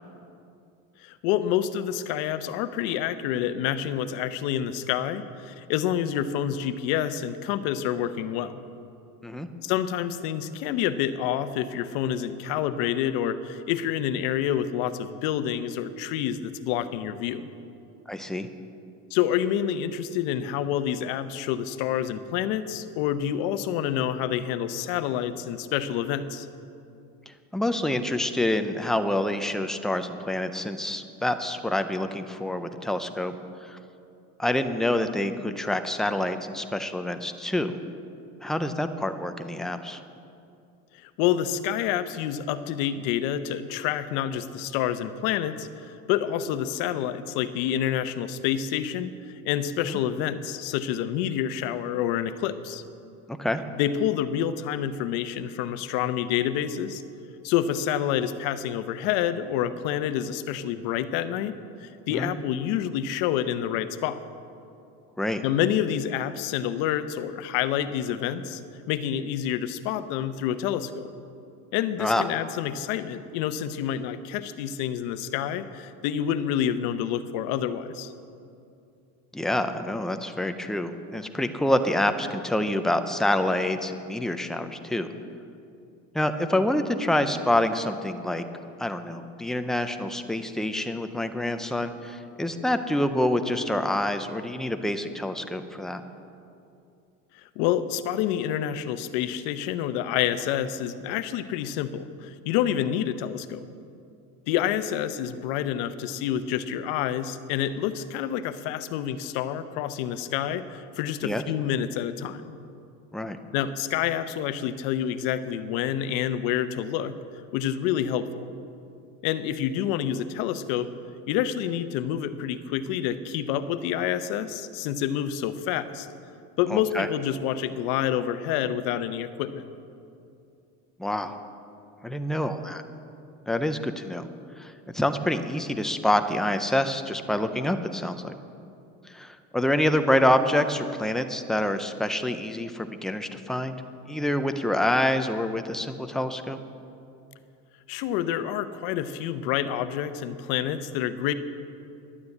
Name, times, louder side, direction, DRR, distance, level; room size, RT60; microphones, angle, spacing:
voice 1, 1.0-8.6 9.6-17.5 19.1-26.5 40.9-49.1 49.4-52.8 53.8-57.0 57.4-64.2 65.4-68.6 68.9-71.1 71.7-78.1 97.6-103.6 104.5-112.4 113.5-117.1 117.5-118.5 119.2-120.9 121.3-126.1 126.6-129.6 147.9-151.3, left 10 dB, 65° left, 12 dB, 0.8 m, -28 dB
voice 2, 18.1-18.5 27.3-33.3 33.6-33.8 34.4-37.8 38.4-40.0 49.9-50.0 53.3-53.6 62.1-62.3 65.2-65.4 72.0-72.2 79.3-85.1 86.1-88.4 88.8-96.0 111.2-111.4 113.1-113.4 126.7-127.1 131.0-131.4 132.0-132.8 133.5-134.3 134.6-138.3 139.1-143.8 144.1-146.6, left 1 dB, ahead, 7 dB, 0.3 m, -27 dB
11.0 x 9.6 x 7.8 m, 2.6 s
supercardioid pair, 140°, 39 cm